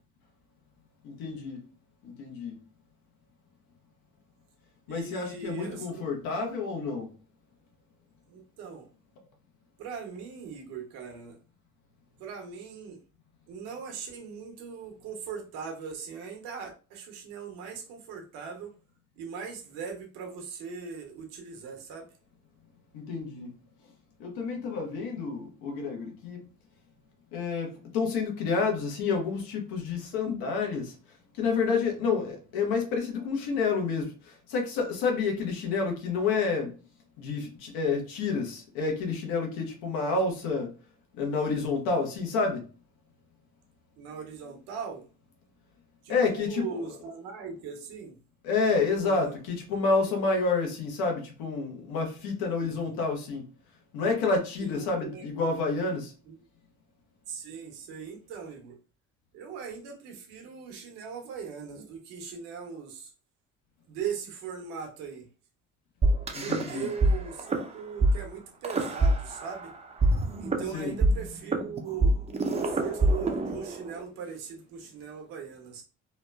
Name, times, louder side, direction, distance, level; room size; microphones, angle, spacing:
voice 1, 1.0-1.6 2.0-2.5 4.9-7.1 22.9-23.5 24.2-26.4 27.3-30.9 31.4-36.7 37.2-40.7 41.2-42.6 46.1-46.9 48.4-53.4 53.9-56.1 66.3-66.9 70.7-70.9, left 4 dB, 75° left, 0.9 m, -29 dB
voice 2, 4.9-6.1 8.3-8.9 9.8-11.4 12.2-13.0 13.5-18.7 19.2-22.1 44.0-45.0 46.0-48.2 49.0-49.4 52.6-53.0 54.6-55.5 56.3-56.4 57.3-58.8 59.3-63.1 63.9-65.3 66.4-69.7 70.4-75.8, right 6 dB, 80° right, 0.8 m, -40 dB
sound 1, 66.0-67.1 67.4-67.6 68.0-68.1 68.6-69.6 70.0-74.0, right 2 dB, 20° right, 0.4 m, -25 dB
2.9 x 2.1 x 2.2 m
hypercardioid pair, 60°, 37 cm